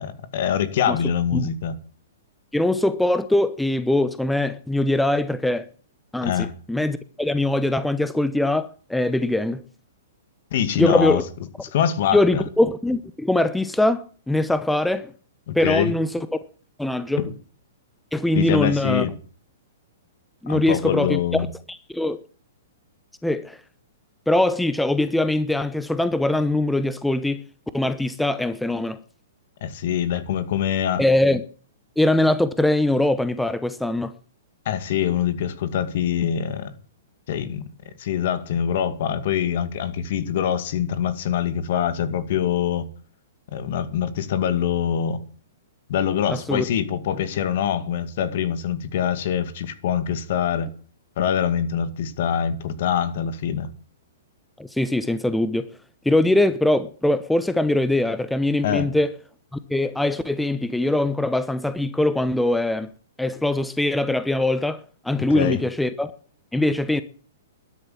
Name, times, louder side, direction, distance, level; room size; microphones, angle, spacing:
voice 1, 0.0-1.7 6.2-6.5 10.5-11.2 11.7-12.4 15.5-15.9 17.2-17.3 18.3-19.1 20.5-21.5 29.6-31.0 34.7-36.7 37.3-37.7 38.0-42.9 43.5-45.2 45.9-50.7 51.2-53.7 58.6-58.9 65.3-65.6, left 9 dB, 60° left, 2.2 m, -24 dB
voice 2, 2.5-5.7 6.1-9.6 10.8-11.2 12.1-15.1 15.5-16.3 16.8-17.2 18.1-19.1 20.4-22.2 23.2-23.6 24.3-27.4 27.7-29.0 31.0-31.4 32.0-34.1 46.3-46.6 54.6-55.7 56.0-59.1 59.7-62.9 63.2-66.1 66.5-67.0, left 1 dB, 5° left, 0.8 m, -22 dB
12.5 x 11.0 x 7.4 m
hypercardioid pair, 135°, 0 cm